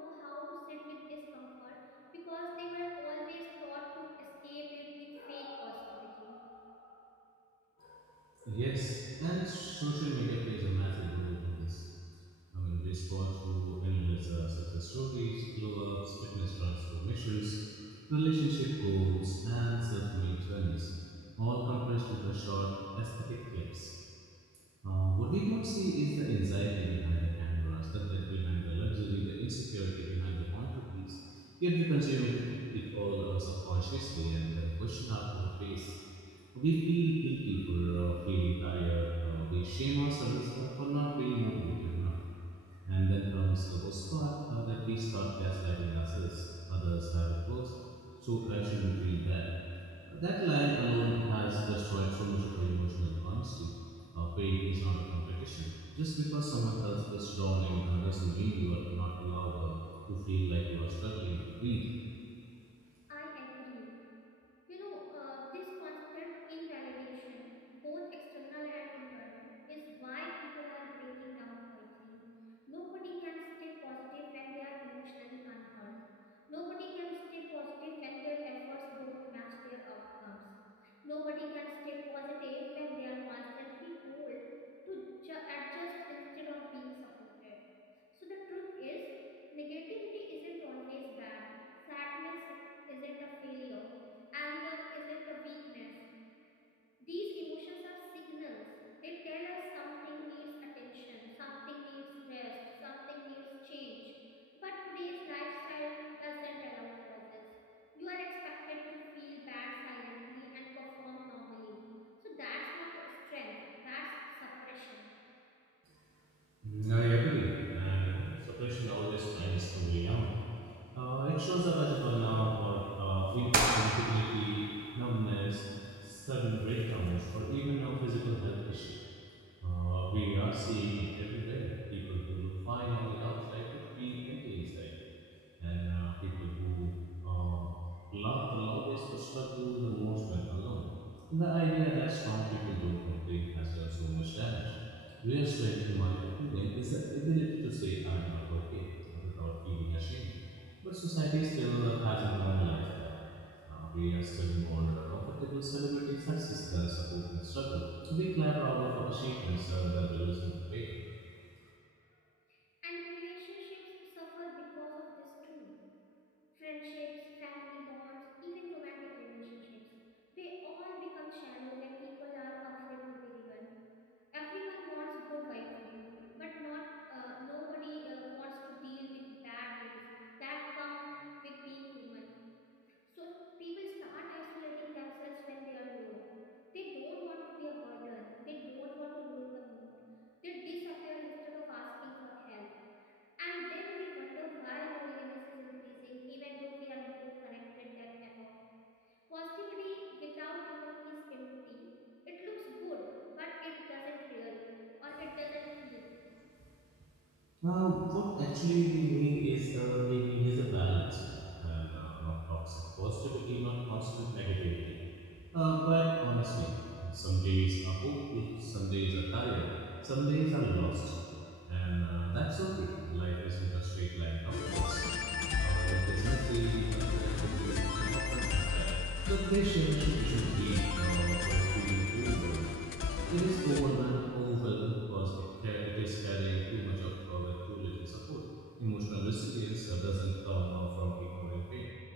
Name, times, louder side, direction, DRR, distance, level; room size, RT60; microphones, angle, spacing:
voice 1, 0.0-7.1 7.8-8.1 8.3-9.0 60.6-61.0 63.1-64.0 64.7-72.2 72.7-80.5 80.8-84.5 84.9-87.7 88.1-89.2 89.5-91.6 91.9-94.0 94.3-96.1 97.0-98.7 99.0-104.2 104.6-107.5 107.9-111.9 112.2-115.1 162.5-165.8 166.6-169.9 170.3-173.7 174.3-182.4 182.9-186.3 186.7-190.0 190.4-192.7 193.1-198.6 199.3-201.9 202.3-204.7 205.0-206.2, left 1 dB, 40° left, -1 dB, 0.8 m, -46 dB
voice 2, 8.5-11.8 12.5-20.9 21.4-23.9 24.8-36.0 36.5-42.2 42.8-47.8 48.2-49.5 50.0-53.7 54.1-59.8 60.1-61.9 116.6-120.3 120.9-125.6 126.0-128.9 129.6-135.0 135.6-136.9 137.2-137.7 138.1-140.9 141.3-144.7 145.2-150.4 150.8-153.3 153.7-161.2 207.6-215.0 215.5-219.7 220.0-221.2 221.6-225.1 225.6-229.0 229.3-232.7 233.3-238.5 238.8-241.8, right 3 dB, 75° right, -3 dB, 0.5 m, -34 dB
newspapers small soft, 121.4-127.7, right 1 dB, 40° right, 0.9 m, -38 dB
sound 1, 224.5-233.8, left 6 dB, 60° left, 0.3 m, -34 dB
6.0 x 5.3 x 5.1 m, 2.8 s
head